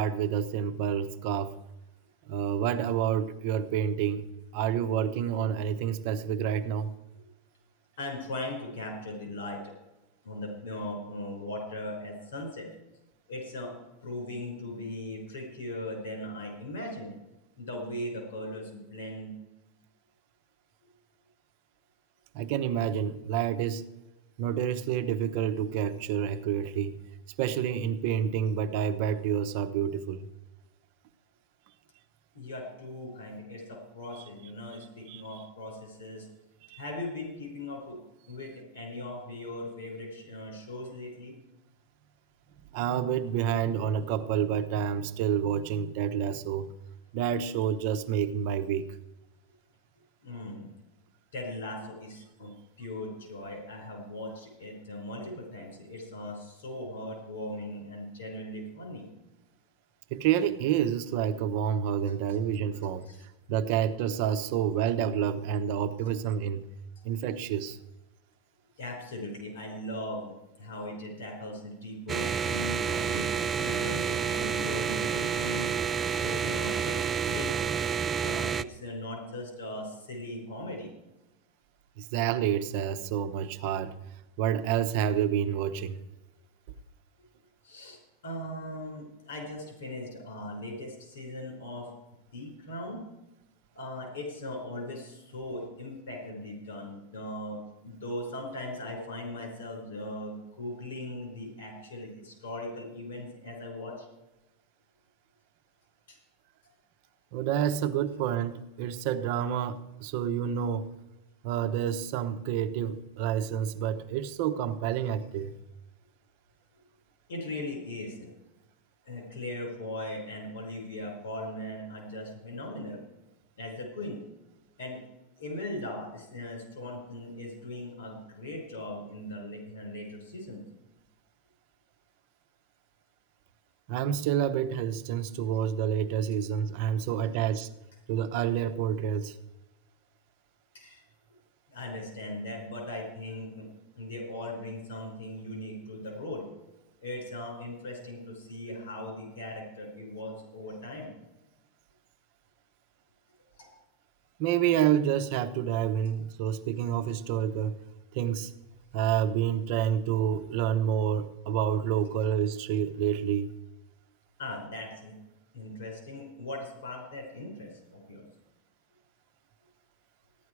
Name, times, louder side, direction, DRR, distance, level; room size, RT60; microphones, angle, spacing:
voice 1, 0.0-1.6 2.3-4.2 4.5-6.9 22.3-23.9 24.4-27.0 27.4-30.3 35.1-35.2 36.7-36.8 42.7-46.7 47.1-49.0 52.4-52.5 60.1-63.1 63.5-66.6 67.0-67.8 82.0-84.0 84.4-86.0 107.3-110.9 111.4-115.6 133.9-137.7 138.1-139.4 154.4-157.8 158.1-158.5 158.9-163.5, right 9 dB, 50° right, 9 dB, 1.0 m, -28 dB
voice 2, 8.0-9.7 10.2-12.7 13.3-13.7 14.0-17.2 17.6-19.3 32.3-36.3 36.8-38.0 38.3-41.3 50.2-50.7 51.3-59.0 62.1-62.2 63.1-63.2 68.8-75.7 76.2-77.7 78.2-80.9 87.6-91.9 92.3-93.0 93.7-104.1 106.1-106.2 117.3-118.3 119.0-123.0 123.6-124.2 124.8-125.0 125.4-130.6 140.7-141.0 141.7-143.6 144.0-146.5 147.0-151.1 153.6-153.7 164.4-165.1 165.5-168.2, left 1 dB, 80° left, 1 dB, 5.4 m, -39 dB
sound 1, 72.1-78.6, right 7 dB, 15° right, 0.4 m, -29 dB
15.0 x 11.0 x 4.8 m, 0.97 s
supercardioid pair, 155°, 0 cm